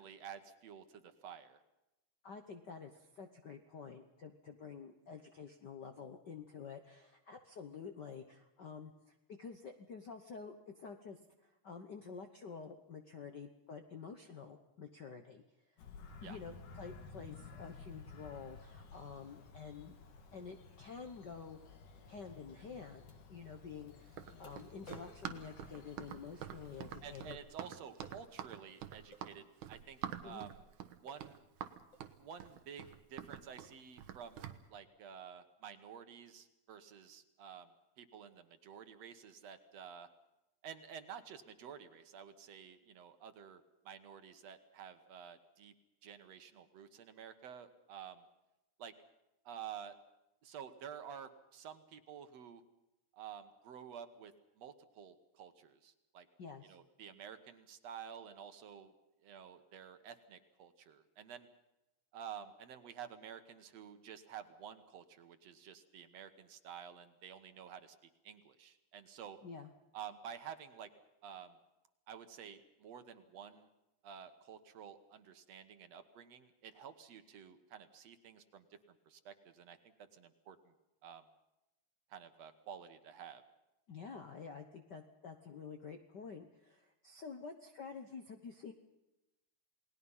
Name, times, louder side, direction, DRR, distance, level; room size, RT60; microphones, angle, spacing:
voice 1, 0.0-1.6 16.2-16.4 27.0-30.6 31.0-31.4 32.2-40.1 40.6-45.7 46.0-48.3 48.8-48.9 49.5-50.0 50.4-52.6 53.1-56.3 56.7-58.9 59.2-61.5 62.1-69.4 69.9-70.9 71.2-71.6 72.1-73.7 74.0-80.7 81.0-81.3 82.1-83.4, right 8 dB, 65° right, 10 dB, 2.3 m, -51 dB
voice 2, 2.2-15.4 16.2-19.9 20.3-21.6 22.1-24.1 24.4-27.4 30.2-30.5 56.4-56.8 69.4-69.7 83.9-88.7, left 5 dB, 55° left, 6 dB, 1.2 m, -49 dB
Bird vocalization bird call bird song, 15.8-27.3, left 4 dB, 85° left, 3.8 m, -55 dB
sound 1, 22.1-22.2 23.1-23.2 23.9-24.0 24.4-26.4 28.0-28.2 29.1-29.3 30.1-30.3 30.7-30.8 31.1-31.4 31.9-32.2, equal, 40° left, 3.4 m, -59 dB
Run, 24.1-34.6, right 10 dB, 85° right, 2.8 m, -47 dB
29.0 x 19.5 x 5.6 m, 0.95 s
omnidirectional pair, 3.5 m